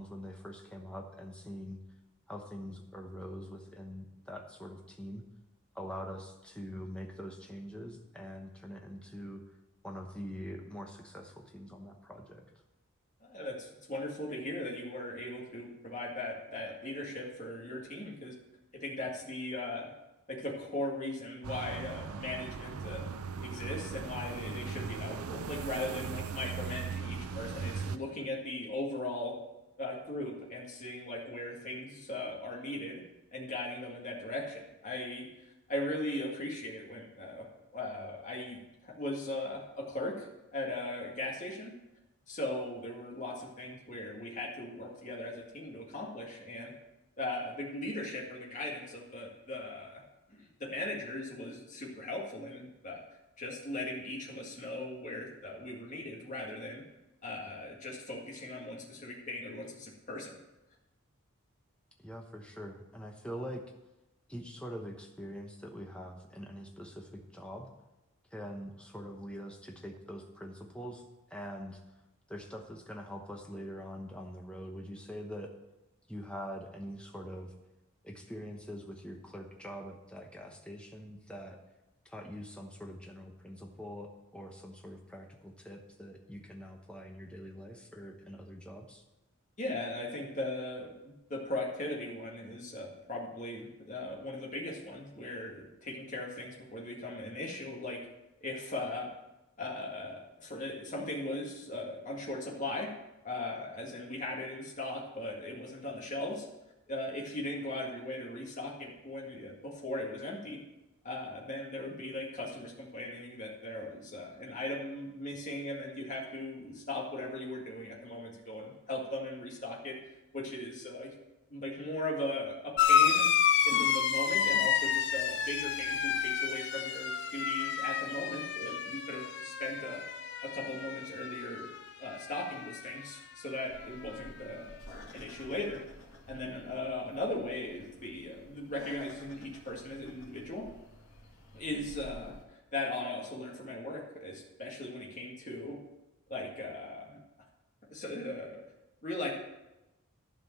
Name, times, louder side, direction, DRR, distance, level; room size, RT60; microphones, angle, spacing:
voice 1, 0.0-1.8 2.3-5.2 5.7-9.4 9.8-12.4 62.0-63.6 64.3-67.7 68.3-71.0 71.3-71.8 72.3-75.5 76.1-77.5 78.0-81.6 82.0-89.0, equal, 5° left, 2 dB, 1.0 m, -44 dB
voice 2, 13.2-18.3 18.8-19.9 20.3-23.0 23.4-29.3 29.8-33.0 33.3-35.3 35.7-37.4 37.7-41.7 42.3-46.7 47.2-50.0 50.3-53.0 53.4-56.8 57.2-60.3 89.6-98.0 98.4-99.1 99.6-102.9 103.2-106.5 106.9-110.6 111.0-120.0 120.3-121.1 121.5-123.2 123.6-130.0 130.4-131.7 132.0-134.7 135.1-135.8 136.3-140.6 141.5-145.8 146.3-147.2 147.9-148.6 149.0-149.3, left 1 dB, 35° left, -2 dB, 1.9 m, -38 dB
sound 1, 21.4-28.0, right 5 dB, 85° right, 0.6 m, -39 dB
sound 2, 122.8-131.8 132.1-132.8 133.9-134.0, left 8 dB, 50° left, 0.5 m, -30 dB
sound 3, 133.7-142.4, left 1 dB, 70° left, 2.4 m, -52 dB
11.5 x 5.1 x 7.4 m, 0.98 s
head